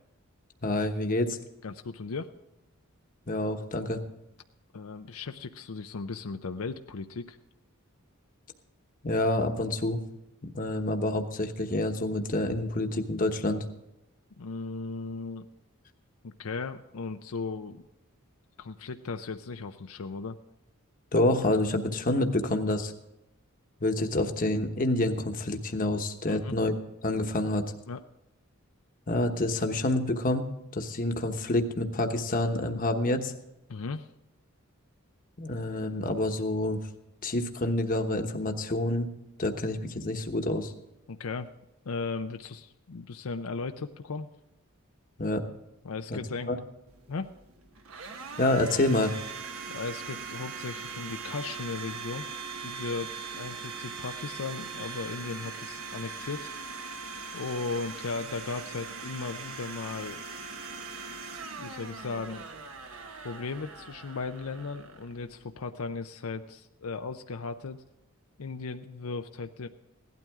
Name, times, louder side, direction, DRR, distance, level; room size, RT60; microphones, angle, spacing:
voice 1, 0.6-1.4 3.3-4.0 9.0-10.0 10.5-13.6 21.1-22.9 23.8-26.7 27.0-27.6 29.1-30.5 30.7-33.3 35.4-36.8 37.2-39.1 39.4-40.7 45.2-45.4 46.1-46.2 48.4-49.1, left 1 dB, 40° left, 5 dB, 1.1 m, -27 dB
voice 2, 1.6-2.3 4.7-7.4 14.4-15.5 16.2-17.8 18.6-20.4 26.3-26.6 27.9-28.0 33.7-34.1 41.1-41.5 41.8-44.3 45.8-46.5 47.1-47.3 49.7-52.3 52.6-56.5 57.3-60.2 61.6-62.5 63.2-67.8 68.4-69.7, left 4 dB, 75° left, 7 dB, 0.6 m, -36 dB
Domestic sounds home sounds, 46.9-65.7, right 5 dB, 70° right, 1.3 m, -41 dB
17.0 x 12.0 x 3.6 m, 0.90 s
head